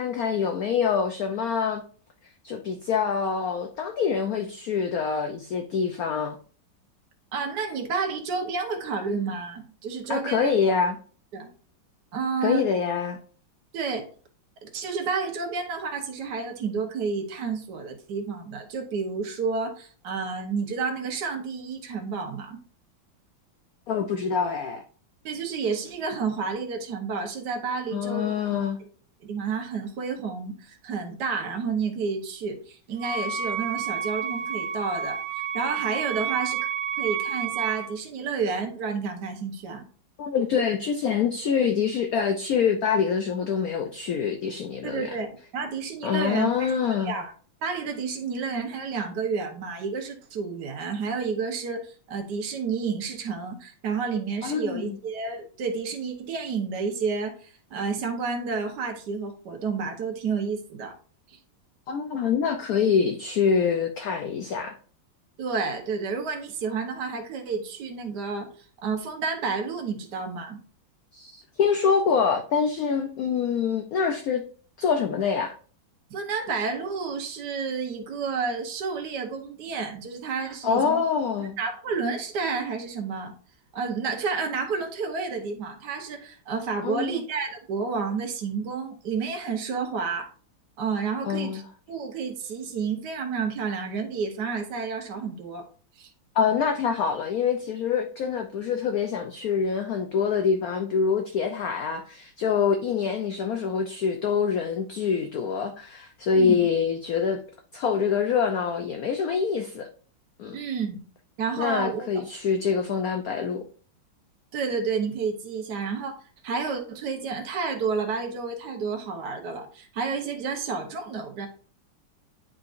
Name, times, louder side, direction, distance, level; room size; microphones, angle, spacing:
voice 1, 0.0-1.8 2.4-6.4 10.1-11.0 12.4-13.2 23.9-24.8 27.9-28.8 40.2-45.1 46.0-47.1 54.4-55.0 61.9-64.8 71.1-74.4 74.8-75.5 80.6-81.6 86.8-87.2 91.2-91.6 96.3-107.4 107.7-109.9 110.4-110.6 111.6-113.6, left 6 dB, 75° left, 0.8 m, -25 dB
voice 2, 7.3-10.5 11.3-11.5 12.1-12.7 13.7-14.0 14.6-22.6 25.2-28.4 29.2-36.6 37.0-39.9 44.8-47.3 47.6-60.9 61.3-61.4 65.4-68.5 68.8-70.6 76.1-81.0 81.6-83.3 83.7-90.3 90.8-91.6 91.9-95.6 96.0-96.1 106.3-106.6 110.5-111.0 111.4-112.2 114.5-116.2 116.4-121.5, right 5 dB, 60° right, 1.5 m, -30 dB
Wind instrument woodwind instrument, 33.0-37.9, right 8 dB, 80° right, 2.0 m, -30 dB
10.0 x 3.7 x 2.5 m
omnidirectional pair, 2.2 m